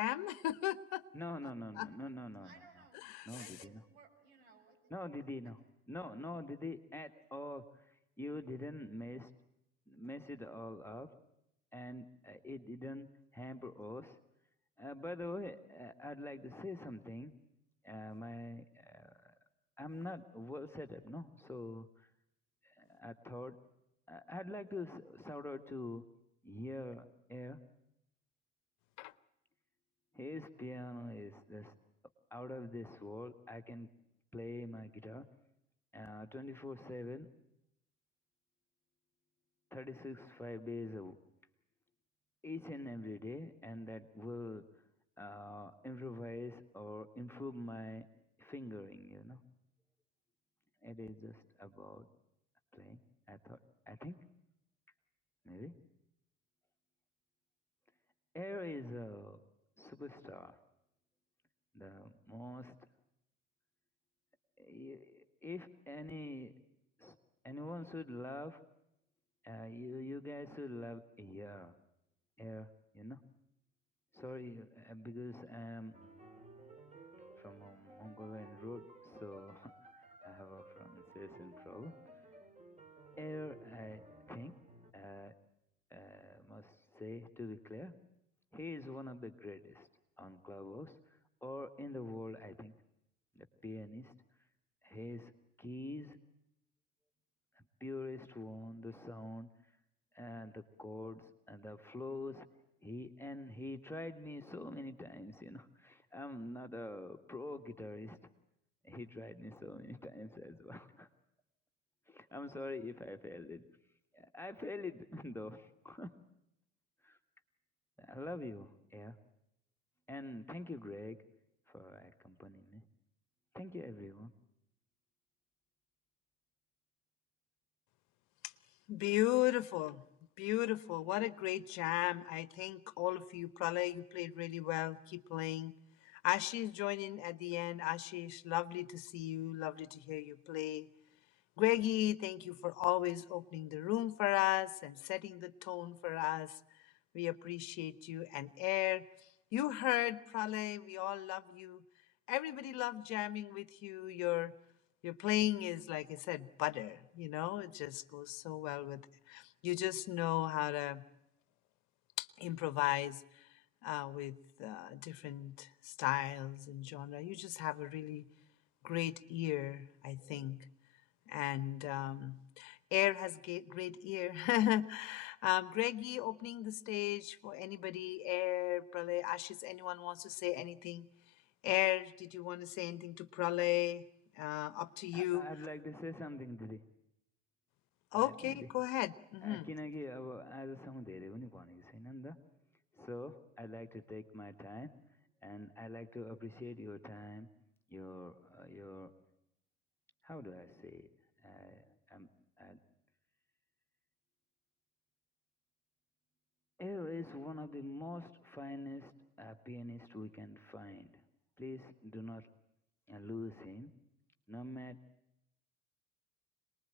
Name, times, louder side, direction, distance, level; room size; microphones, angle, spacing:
voice 1, 0.0-1.0 1.8-1.9 3.0-3.4 29.0-29.1 128.4-128.5 128.9-130.0 130.4-135.7 136.0-140.9 141.6-146.6 146.8-149.1 149.5-151.8 152.3-154.5 155.0-159.0 159.3-161.0 162.2-163.5 163.8-168.2 168.8-170.7 171.3-181.1 181.6-184.0 184.3-185.5 188.1-189.7, left 16 dB, 50° left, 0.9 m, -36 dB
voice 2, 1.1-2.8 3.2-3.8 4.9-9.3 9.9-11.1 11.7-14.2 14.8-17.3 17.8-19.4 19.8-22.1 22.6-23.6 24.1-26.0 26.4-27.6 30.1-31.7 32.3-33.9 34.3-35.3 35.9-37.3 39.7-41.2 42.4-44.8 45.2-48.1 48.4-49.4 50.8-52.1 52.7-53.0 53.3-53.6 53.8-54.2 55.4-55.7 58.3-59.4 59.8-60.6 61.7-62.9 64.6-66.6 67.0-67.2 67.4-68.6 69.4-71.8 72.4-73.2 74.1-75.9 77.3-82.3 83.2-84.6 84.9-85.3 85.9-87.9 88.5-89.9 90.2-92.7 93.3-94.5 94.8-95.3 95.6-96.2 97.5-99.8 100.1-102.5 102.8-108.2 108.8-111.1 112.0-116.2 117.0-117.2 118.0-119.2 120.1-121.2 121.7-122.9 123.5-124.3 185.1-186.9 188.1-188.7 189.4-192.4 192.9-197.5 197.9-199.1 200.2-201.1 201.4-202.3 202.6-202.8 206.8-211.2 211.6-212.5 213.1-213.9 214.5-215.0, left 1 dB, 5° left, 1.7 m, -46 dB
voice 3, 2.4-3.0 3.4-4.9, right 4 dB, 65° right, 6.8 m, -60 dB
sound 1, 75.9-84.9, right 2 dB, 20° right, 2.9 m, -57 dB
27.0 x 20.5 x 9.0 m
figure-of-eight pair, 65°, 36 cm